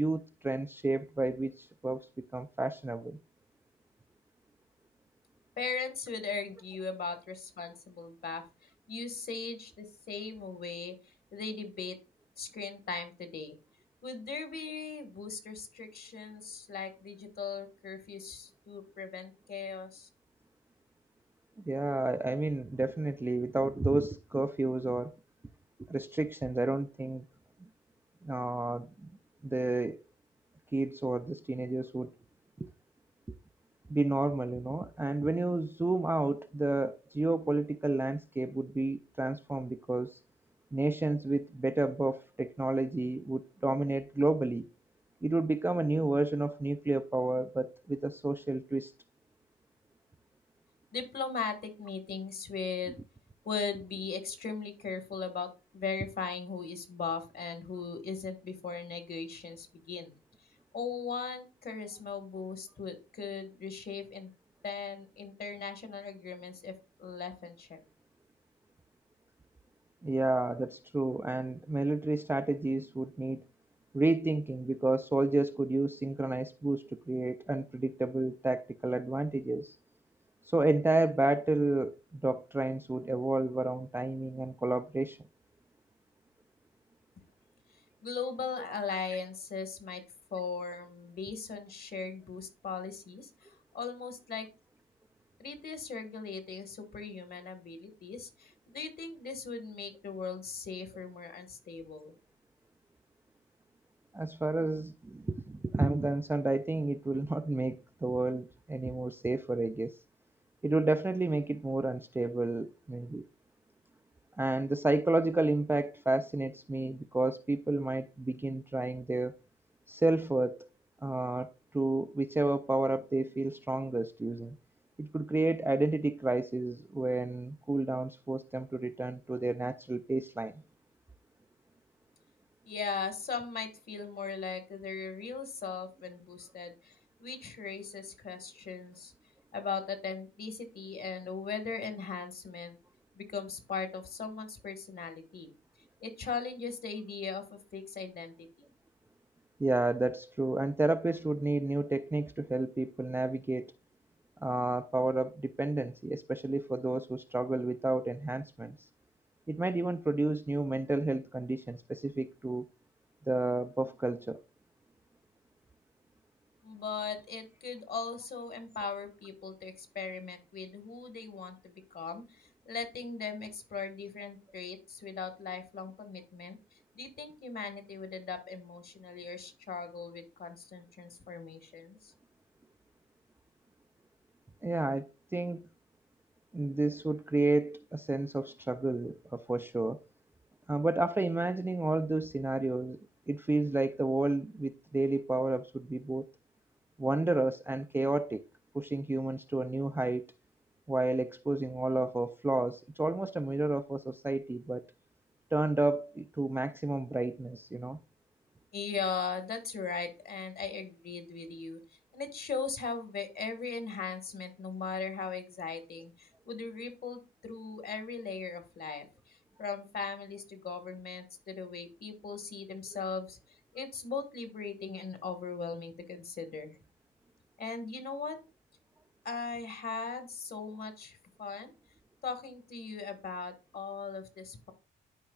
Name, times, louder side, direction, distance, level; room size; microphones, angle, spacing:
voice 1, 0.0-3.2 21.7-25.1 25.9-27.2 28.2-29.1 29.4-30.0 30.7-32.1 32.6-32.7 33.9-40.2 40.7-44.7 45.2-48.9 70.0-73.5 73.9-79.8 80.4-85.2 104.1-109.9 110.6-113.2 114.4-119.3 119.9-120.7 121.0-124.6 125.0-130.6 149.6-153.7 154.4-158.8 159.5-162.7 163.3-164.4 184.6-185.6 186.5-190.0 190.7-193.0 193.3-196.2 197.0-198.4 198.7-200.3 200.9-204.8 205.5-208.0, right 2 dB, 10° right, 0.4 m, -31 dB
voice 2, 5.6-10.9 11.3-12.0 12.4-13.6 14.0-20.1 50.9-53.0 53.4-60.2 60.7-64.3 64.6-66.7 67.0-67.8 88.0-90.0 90.3-94.5 95.4-102.2 132.6-136.9 137.2-139.1 139.5-142.8 143.1-145.5 146.0-148.3 166.6-176.6 176.9-182.1 208.7-211.8 212.1-223.4 223.7-226.8 227.6-228.4 229.2-231.7 232.2-234.7, left 5 dB, 50° left, 1.5 m, -39 dB
12.0 x 4.6 x 2.3 m
cardioid pair, 90°, 20 cm